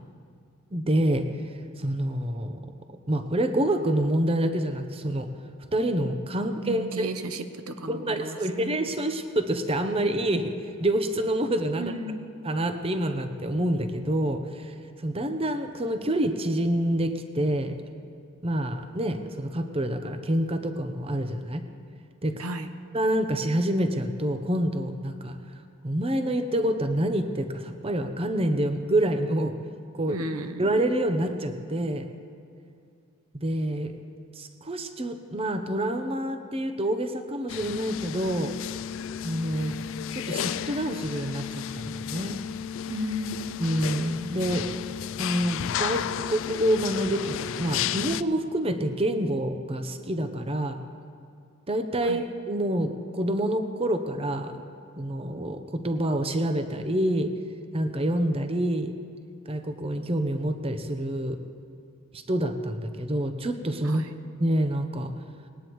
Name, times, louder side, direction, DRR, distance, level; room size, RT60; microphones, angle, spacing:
voice 1, 0.7-1.3 1.8-2.7 3.1-5.3 5.7-7.1 7.9-10.5 10.8-11.9 12.4-14.7 15.0-17.7 18.4-21.6 22.2-22.4 22.9-25.4 25.8-29.5 30.0-30.2 30.6-32.0 33.3-33.9 34.4-38.5 39.2-39.8 40.1-42.4 43.6-44.7 45.2-50.8 51.7-54.5 55.0-57.3 57.7-58.9 59.5-61.4 62.1-64.0 64.4-65.1, right 1 dB, 25° right, 8 dB, 0.8 m, -27 dB
voice 2, 6.6-8.7 11.8-12.3 22.4-22.7 30.1-30.7 42.9-43.4 52.1-52.2 63.8-64.1, right 1 dB, 85° right, 8 dB, 0.9 m, -34 dB
sound 1, 37.5-48.2, left 9 dB, 60° left, 0.3 m, -33 dB
20.0 x 18.5 x 3.1 m, 2.3 s
head